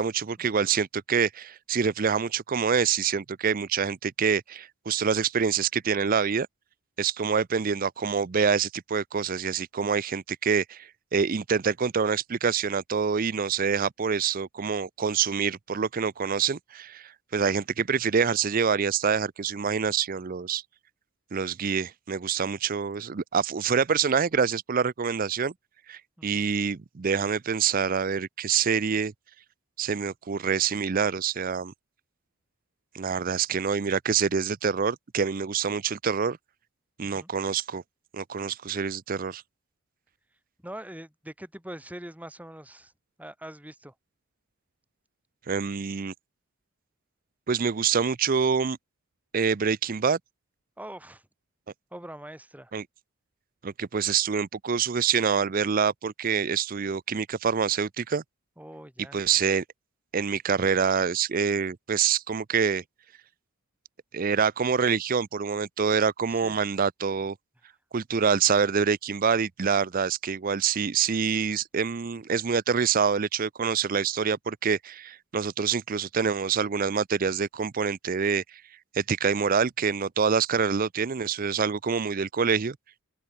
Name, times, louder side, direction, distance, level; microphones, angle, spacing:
voice 1, 0.0-6.5 7.0-20.6 21.3-25.5 25.9-29.1 29.8-31.7 32.9-36.4 37.0-37.8 38.1-39.4 45.5-46.1 47.5-48.8 49.3-50.2 52.7-52.9 53.6-58.2 59.1-59.6 60.1-62.8 64.1-67.4 67.9-78.6 78.9-82.8, right 6 dB, 40° right, 0.5 m, -26 dB
voice 2, 40.6-42.9 43.2-43.9 50.8-51.2 51.9-52.7 58.6-59.2 66.3-66.5, right 1 dB, 5° right, 3.3 m, -43 dB
head